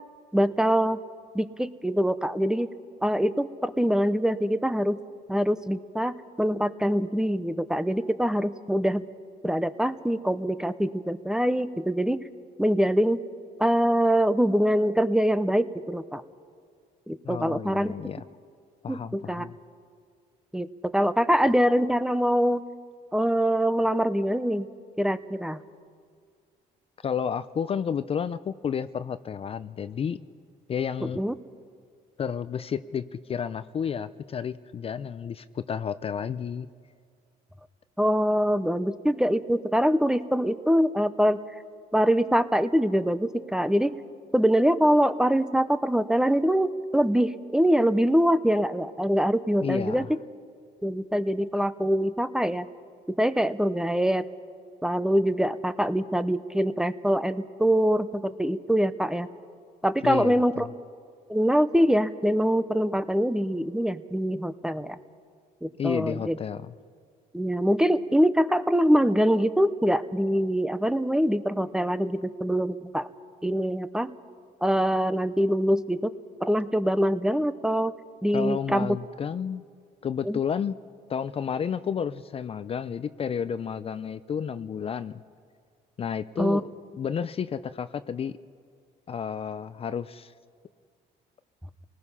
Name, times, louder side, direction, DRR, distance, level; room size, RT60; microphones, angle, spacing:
voice 1, 0.3-1.0 1.3-2.7 3.0-5.0 5.3-9.0 9.4-12.2 12.6-13.2 13.6-16.2 17.1-17.9 18.9-19.5 20.5-20.7 20.9-22.6 23.1-24.7 25.0-25.6 31.1-31.3 38.0-41.4 41.9-44.0 44.3-50.2 50.8-52.7 53.2-54.2 54.8-59.3 59.8-60.7 61.3-65.0 65.6-66.4 67.3-73.1 73.4-74.1 74.6-76.1 76.4-77.9 78.2-79.0 80.2-80.4 86.4-86.6, equal, 5° right, 13 dB, 0.7 m, -24 dB
voice 2, 17.2-18.2 18.8-19.5 27.0-30.2 30.7-31.2 32.2-36.7 49.6-50.1 60.0-60.7 65.8-66.7 78.3-79.6 80.0-80.7 81.1-85.2 86.0-86.7 87.0-88.4 89.1-90.3, left 7 dB, 35° left, 13 dB, 0.5 m, -31 dB
27.5 x 19.0 x 5.6 m, 2.1 s
cardioid pair, 110°, 17 cm